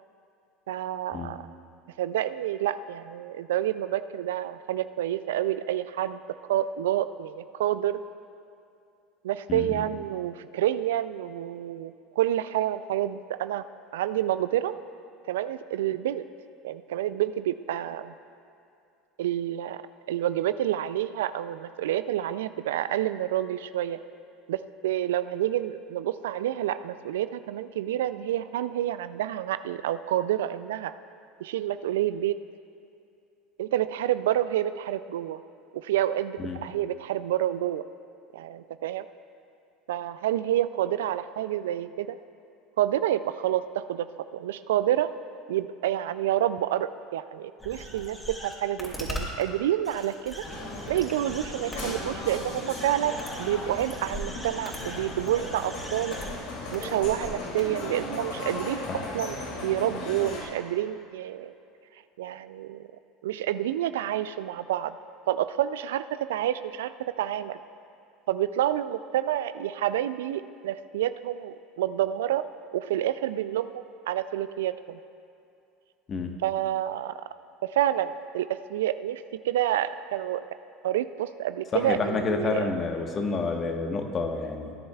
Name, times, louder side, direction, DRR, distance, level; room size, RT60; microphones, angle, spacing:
voice 1, 0.7-1.4 2.0-6.2 6.5-8.0 9.2-13.7 13.9-14.7 15.3-16.3 16.6-18.1 19.2-19.8 20.1-24.0 24.5-30.9 31.4-32.3 33.6-35.4 35.7-37.8 38.3-39.1 39.9-42.2 42.8-44.1 44.3-45.1 45.5-50.4 50.9-56.2 56.7-58.8 59.1-59.4 59.6-61.5 62.2-62.9 63.2-64.9 65.3-67.6 68.3-72.5 72.7-75.0 76.4-77.2 77.6-80.4 80.8-82.7, right 12 dB, 75° right, 13 dB, 0.3 m, -28 dB
voice 2, 9.5-9.8 36.4-36.6 76.1-76.3 81.7-84.7, left 4 dB, 35° left, 4 dB, 1.2 m, -29 dB
sound 1, 47.6-49.4 49.8-56.3 56.7-57.3 57.6-57.7, equal, 10° left, 2.8 m, -40 dB
sound 2, 50.4-60.4, left 2 dB, 75° left, 2.6 m, -37 dB
17.5 x 10.0 x 2.3 m, 2.5 s
hypercardioid pair, 75°, 0 cm